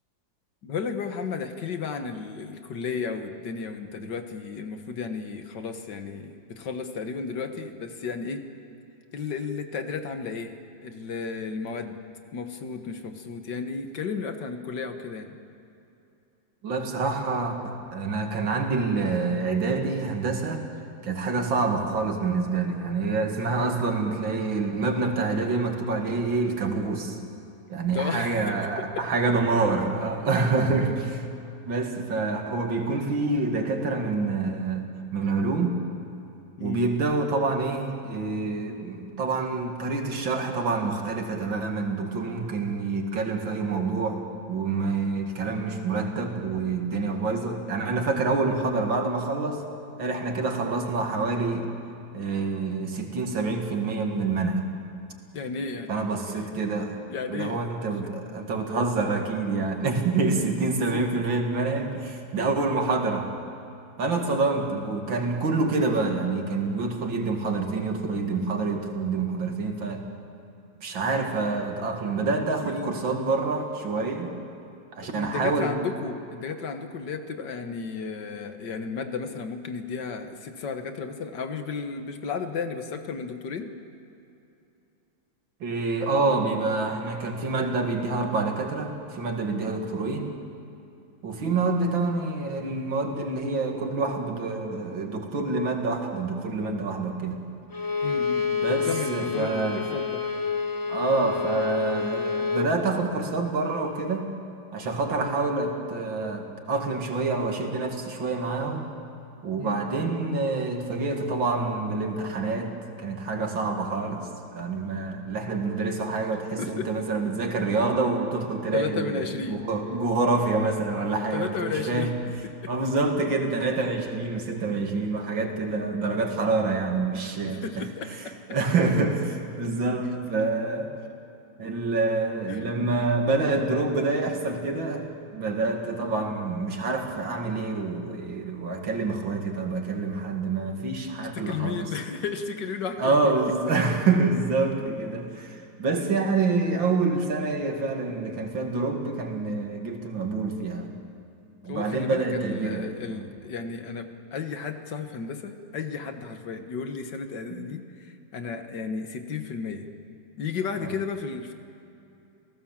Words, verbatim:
بقول لك بقى يا محمد، احكي لي بقى عن ال- الكلية والدنيا. وانت دلوقتي المفروض يعني خلاص يعني بتخلص تقريبا دلوقتي، بس يعني ايه ال- ال- التقديرات عاملة ايه؟ ال- المواد مبسوط مش مبسوط؟ يعني كلمني اكتر عن الكلية وكده يعني. والله بصراحة أنا كان عندي الإعدادي هندسة. كانت حاجة صعبة خالص بالنسبة لي، يعني هي اسمها أصلا تلاقي المبنى بتاع الإعدادي مكتوب عليه إيه الكابوس. يعني طب حاجة حاجة دمار. بس فهو بيكون في دكاترة من من علوم، أمم. وبيبدأوا طبعا إيه إيه، طبعا طريقة الشرح طبعا مختلفة تماما. الدكتور ممكن يتكلم في أي موضوع والكلام مش مرتب والدنيا بايظة. يعني أنا فاكر أول محاضرة بعد ما خلص قال إحنا كده خلصنا حوالي إيه، ستين سبعين في المية من المنهج. يعني ايه فأنا يعني؟ بصيت كده يعني اللي هو ايه؟ أنت بت... أنت بتهزر أكيد يعني. ستين سبعين في المية من المنهج ده أول محاضرة. انا اتصدمت، وكان كله كده بقى، يعني كان بيدخل يدي محاضرتين يدخل يدي محاضرة يدخل يدي محاضرتين، فمش عارف اتأقلم. بدأت اخد وال- كورسات بره شوية عشان والدكاترة احاول. عندكم الدكاترة عندكم اللي هي بتبقى يعني آه، يعني المادة مثلا ممكن يديها ست سبع دكاترة مثلا، او مش بال مش بالعدد ده يعني، بس اكتر من دكتورين. إيه، اه بيبقى هنا كان في مادة بيديها اربع دكاترة، وفي مادة بيديها دكتورين، وفي مواد تاني المواد اللي هي كل واحد بد- دكتور لمادة واحدة، دكتور لمادة واحدة وكده. امم بس كمل ف موضوع الكورسات ده. اه فبدأت اخد كورسات بره وكده عشان خاطر احاول أت- اتأقلم شوية او اشد نفسي شوية معاهم. مم. وبعدين آه، اتفاجئت طبعا بالامتحانات، كانت حاجة صعبة خالص. يعني ما اللي احنا بندرسه حاجة، وتحس انت مثلا بتذاكر رياضة وتدخل تلاقي تلاتة من عشرين. جغ- جغرافيا مثلا ولا حاجة، تلاتة انت من مش فاهم. عشرين. اه بالظبط كده، تلاتة وعشرين و26 وحاجات كده درجات حرارة يعني مش. بالظبط. ف ال- لما بدأ الدروب ده يحصل كده، بدأت طبعا مش عارف أعمل إيه و- وأكلم إخواتي، طب أكلم حد، ما فيش حل اشتكي لمين؟ خالص. اشتكي لمين واحكي اه لمين؟ بز- بالظبط كده. بس يعني أول سنة هي فعلا اللي كان فيها الدروب، كان جبت مقبول فيها. هو وبعدين خلي بدأ بالك ال التقدير. ال يعني انا اي حد صاحبي في هندسه، اي حد حرفيا يقول لي سنه اعدادي دي انا يعني ستين في المية. يجي بعد كده بقى في ال...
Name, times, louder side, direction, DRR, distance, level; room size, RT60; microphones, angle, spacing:
voice 1, 0.6-8.5 9.1-10.6 10.8-12.0 12.3-15.4 21.8-21.9 23.6-23.8 27.9-28.9 36.6-36.9 55.3-55.9 57.1-57.6 58.0-58.1 60.9-61.3 72.6-72.9 75.0-83.7 91.4-91.6 98.0-100.2 105.2-105.4 109.6-109.8 116.6-116.9 118.7-119.6 121.3-122.1 122.6-122.7 127.5-128.4 132.5-132.7 141.3-143.3 151.7-159.9 160.4-161.5, left 5 dB, 65° left, 7 dB, 2.0 m, -33 dB
voice 2, 16.6-20.6 21.0-27.2 27.7-31.3 31.7-35.8 36.6-44.2 44.5-49.6 50.0-51.7 52.1-54.7 55.9-57.0 57.3-63.3 64.0-70.0 70.8-74.3 74.9-75.8 85.6-90.3 91.2-97.4 98.6-99.8 100.9-104.3 104.7-108.9 109.4-112.7 113.0-122.2 122.7-127.8 128.5-130.9 131.6-135.0 135.3-141.9 143.0-150.9 151.6-153.2 157.6-157.7 160.8-160.9, right 3 dB, 90° right, 3 dB, 2.9 m, -27 dB
Bowed string instrument, 97.7-102.7, left 5 dB, 25° left, 0.4 m, -28 dB
28.5 x 17.5 x 7.4 m, 2.7 s
omnidirectional pair, 2.0 m